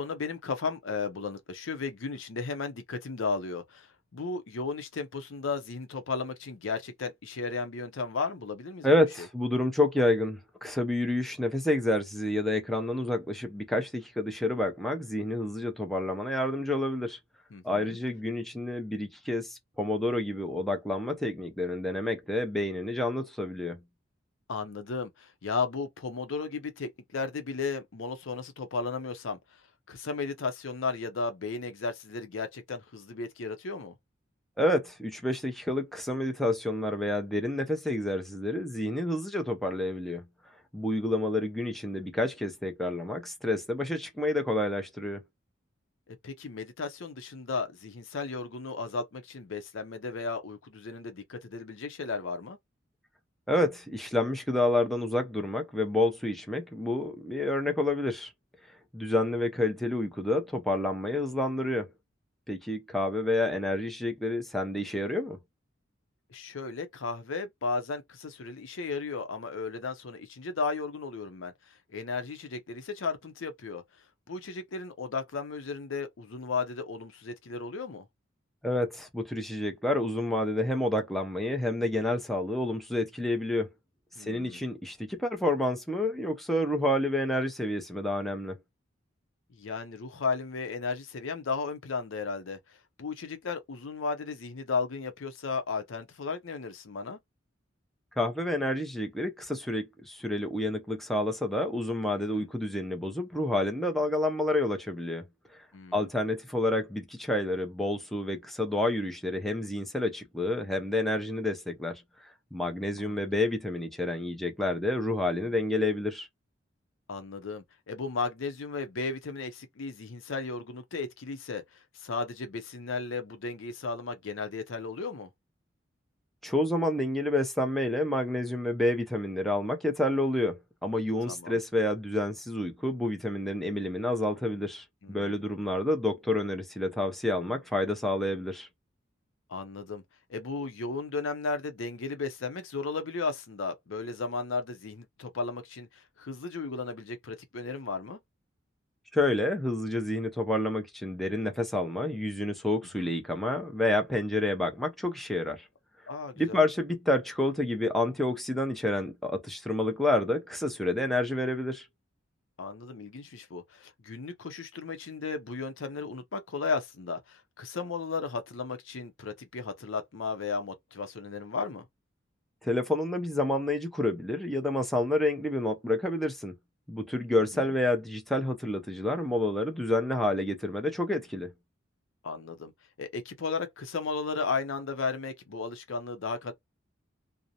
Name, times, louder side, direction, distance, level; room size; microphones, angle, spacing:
voice 1, 0.0-9.3 17.5-18.0 24.5-29.4 29.9-33.9 46.1-52.6 66.3-71.5 71.9-73.8 74.3-78.0 84.2-84.6 89.5-92.6 93.0-97.2 102.3-102.5 105.7-106.1 113.0-113.3 117.1-125.3 131.3-131.6 135.0-135.5 139.5-140.0 140.3-148.2 153.0-153.2 156.1-156.6 162.6-171.9 177.5-177.7 182.2-182.7 183.0-186.5, left 4 dB, 80° left, 0.6 m, -34 dB
voice 2, 8.8-17.2 17.6-23.8 34.6-40.2 40.7-45.2 53.5-58.3 58.9-61.9 62.5-65.4 78.6-83.7 84.2-88.6 98.2-105.2 105.9-112.0 112.5-116.3 126.4-138.7 149.1-155.7 156.4-161.9 172.6-176.5 176.9-181.5, left 1 dB, ahead, 0.4 m, -29 dB
2.4 x 2.0 x 2.7 m
head